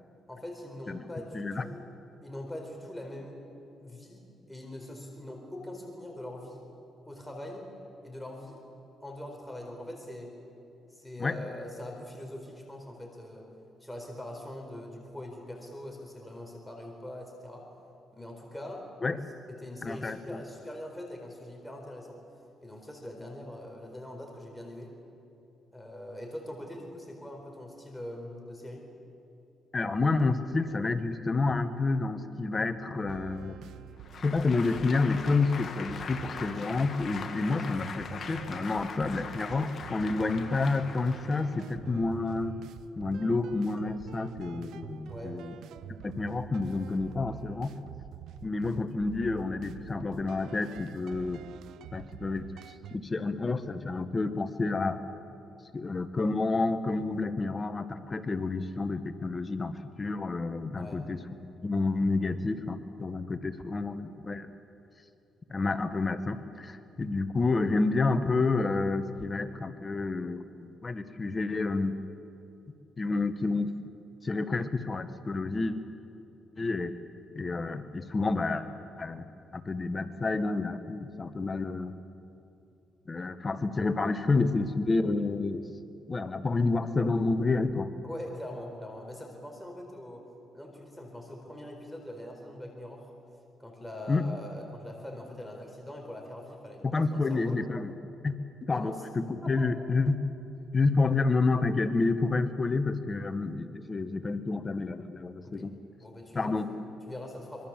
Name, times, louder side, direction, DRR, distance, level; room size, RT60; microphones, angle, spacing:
voice 1, 0.3-1.8 2.2-3.5 3.8-6.6 7.1-7.7 8.0-8.6 9.0-10.3 11.0-13.5 13.8-17.7 18.1-18.9 19.5-22.2 22.6-24.9 25.7-28.9 45.0-45.4 60.7-61.0 88.0-90.2 90.5-93.1 93.6-97.6 98.7-99.0 99.4-99.7 105.4-105.7 106.0-107.7, left 1 dB, 5° left, 1 dB, 4.2 m, -42 dB
voice 2, 1.3-1.6 11.2-11.4 19.0-19.2 19.8-20.4 29.7-33.6 34.2-42.6 43.0-45.5 46.0-47.7 48.4-51.4 51.9-52.5 52.9-55.0 55.7-64.5 65.5-71.9 73.0-73.7 74.2-75.8 76.6-76.9 77.3-78.7 79.0-79.3 79.5-81.9 83.1-85.7 86.1-87.9 94.1-94.2 96.8-97.9 98.2-100.2 100.7-105.7 106.3-106.7, left 3 dB, 30° left, 10 dB, 1.3 m, -29 dB
sound 1, 33.1-53.0, right 11 dB, 80° right, 0.6 m, -46 dB
Applause, 34.0-41.7, left 6 dB, 50° left, 1.5 m, -42 dB
25.5 x 23.0 x 7.4 m, 2.8 s
cardioid pair, 90°, 0 cm